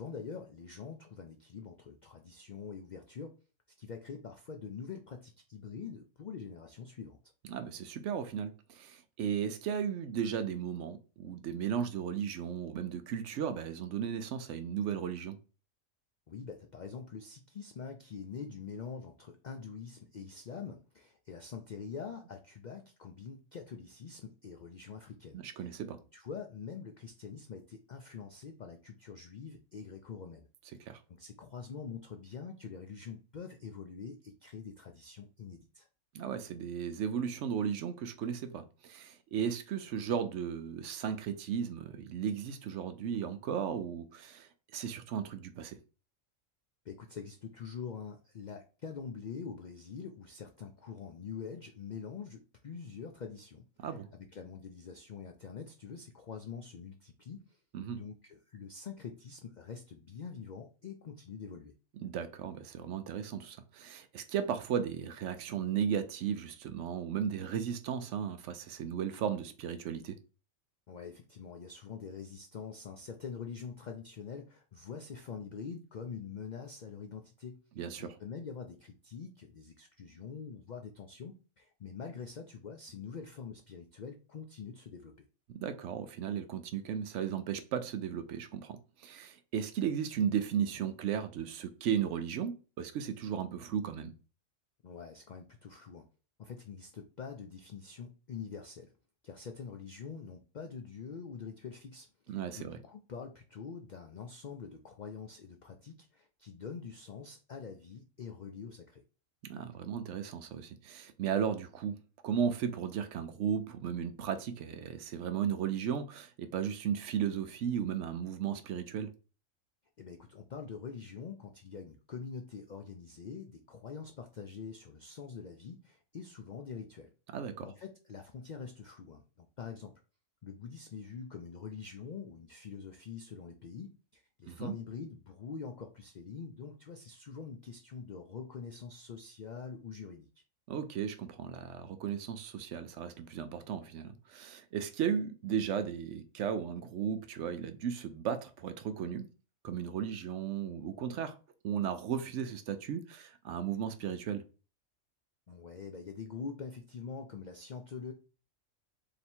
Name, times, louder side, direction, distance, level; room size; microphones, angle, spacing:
voice 1, 0.0-3.4 3.8-7.2 16.3-25.8 26.1-30.5 31.1-35.9 46.8-57.6 57.9-61.7 70.9-77.6 78.0-85.3 94.8-96.1 96.4-98.9 99.2-109.0 120.0-127.1 127.6-129.9 130.4-140.4 155.5-158.1, left 6 dB, 70° left, 0.4 m, -45 dB
voice 2, 7.5-15.4 25.3-26.0 30.9-31.0 36.1-45.8 53.8-54.1 57.7-58.0 62.0-70.2 77.8-78.1 85.5-94.1 102.3-102.8 109.5-119.1 127.3-127.7 134.5-134.7 140.7-149.2 149.6-151.4 151.6-154.4, right 8 dB, 70° right, 0.8 m, -35 dB
3.3 x 2.8 x 4.3 m
omnidirectional pair, 1.4 m